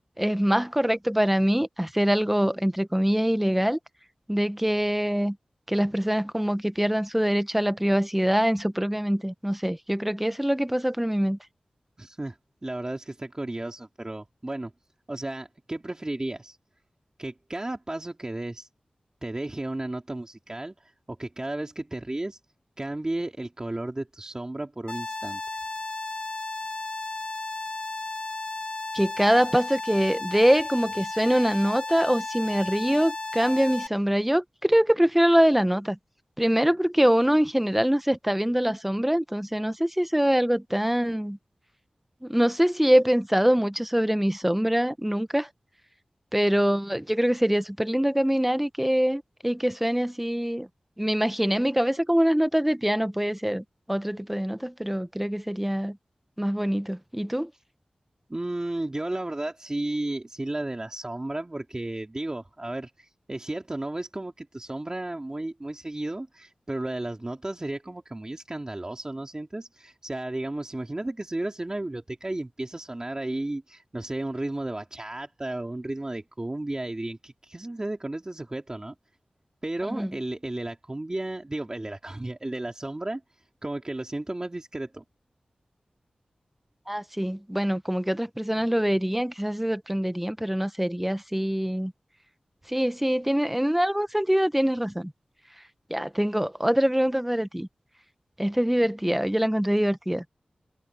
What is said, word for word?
Es más correcto para mí hacer algo, entre comillas, ilegal, de que, que las personas como que pierdan su derecho a la privacidad en su propia mente. No sé, yo creo que eso es lo que pasa por mi mente. La verdad es que está curioso, pero bueno, o sea, ¿qué preferirías? ¿Que cada paso que des te deje una nota musical o que cada vez que te ríes cambie el color de tu sombra por un instante? Que cada paso que dé como que suene una nota o si me río cambia mi sombra. Yo creo que prefiero lo de la nota. Primero porque uno en general no se está viendo la sombra, entonces no sé si eso es algo tan... No sé si he pensado mucho sobre mi sombra nunca, pero yo creo que sería súper lindo caminar y que, y que suene así. Me imaginé en mi cabeza como unas notas de piano, puede ser otro tipo de notas, pero creo que sería más bonito. ¿Y tú? Mm, yo la verdad sí, sí la de la sombra, porque digo, a ver, es cierto, ¿no? Ves como que tu sombra muy, muy seguido, pero lo de las notas sería como que muy escandaloso, ¿no sientes? O sea, digamos, imagínate que estuvieras en una biblioteca y empieza a sonar ahí, no sé, un ritmo de bachata o un ritmo de cumbia y dirían, ¿qué, qué sucede con este sujeto, no? Pero Ujú. el, el de la cumbia, digo, el de la cumbia, el de la sombra, como que lo siento más discreto. Ah, sí. Bueno, como que otras personas lo verían, quizás se sorprenderían, pero no sería así. Sí, sí, tiene, en algún sentido tienes razón. Ya, tengo otra pregunta para ti. Esta es divertida, yo la encontré divertida.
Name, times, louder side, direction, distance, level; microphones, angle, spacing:
voice 1, 0.2-3.8 4.3-5.4 5.7-11.4 28.9-36.0 36.4-41.4 42.2-45.5 46.3-50.7 51.0-56.0 56.4-57.5 79.8-80.1 86.9-91.9 92.7-95.1 95.9-97.7 98.4-100.2, equal, 5° right, 1.0 m, -24 dB
voice 2, 12.0-14.7 15.1-16.6 17.2-18.7 19.2-22.4 22.8-25.4 58.3-78.9 79.6-83.2 83.6-85.0, right 2 dB, 25° right, 2.7 m, -33 dB
sound 1, 24.9-33.9, left 3 dB, 35° left, 0.9 m, -34 dB
wide cardioid pair, 85°, 3 cm